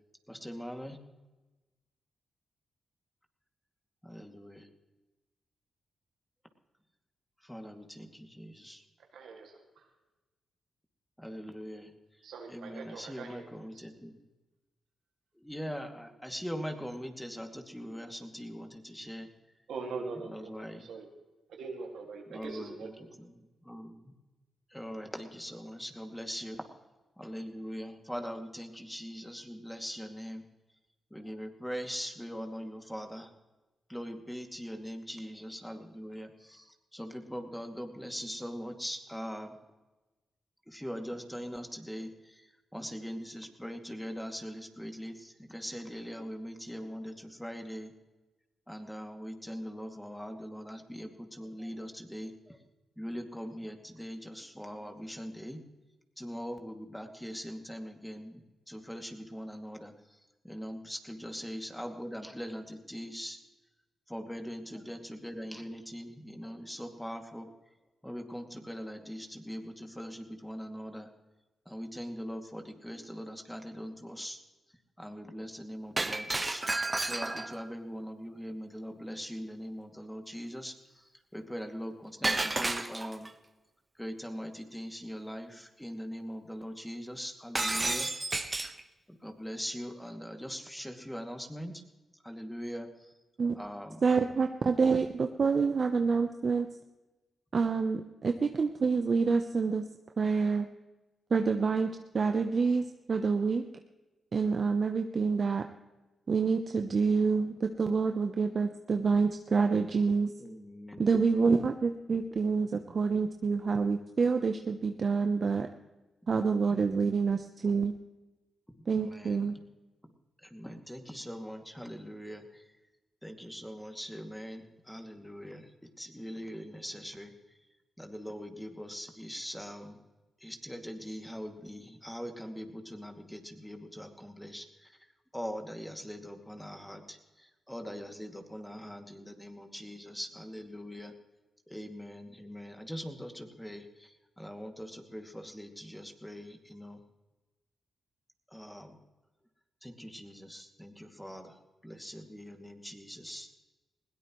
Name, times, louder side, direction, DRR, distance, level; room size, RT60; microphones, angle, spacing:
voice 1, 0.3-1.0 4.0-4.7 7.4-8.8 11.2-11.9 12.5-14.2 15.4-19.3 20.3-20.9 22.3-22.9 23.2-23.3 23.6-24.1 24.7-26.6 27.2-30.4 31.1-33.3 33.9-39.6 40.7-47.9 48.7-52.6 53.0-55.6 56.2-59.9 60.4-63.4 64.1-67.5 68.0-71.1 71.7-74.4 75.0-76.6 77.0-83.3 84.0-88.1 89.1-91.8 92.2-93.1 93.6-94.0 110.4-111.1 118.9-119.4 120.4-122.6 123.2-125.7 126.0-127.3 128.0-130.0 130.4-135.0 135.3-141.1 141.7-147.0 148.5-149.0 149.8-153.5, equal, 5° left, 4 dB, 2.4 m, -42 dB
voice 2, 9.1-9.8 12.2-13.9 19.7-21.1 21.5-22.9, right 4 dB, 80° right, 3 dB, 2.2 m, -42 dB
Shatter, 76.0-77.6 82.2-83.3 87.6-88.8, right 2 dB, 25° right, 1.2 m, -31 dB
voice 3, 94.0-96.7 97.5-99.9 100.2-100.7 101.3-103.6 104.3-105.7 106.3-110.3 111.0-115.7 116.3-117.9 118.9-119.5, right 5 dB, 55° right, 6 dB, 0.8 m, -27 dB
21.0 x 17.0 x 3.1 m, 1.1 s
supercardioid pair, 55°, 0 cm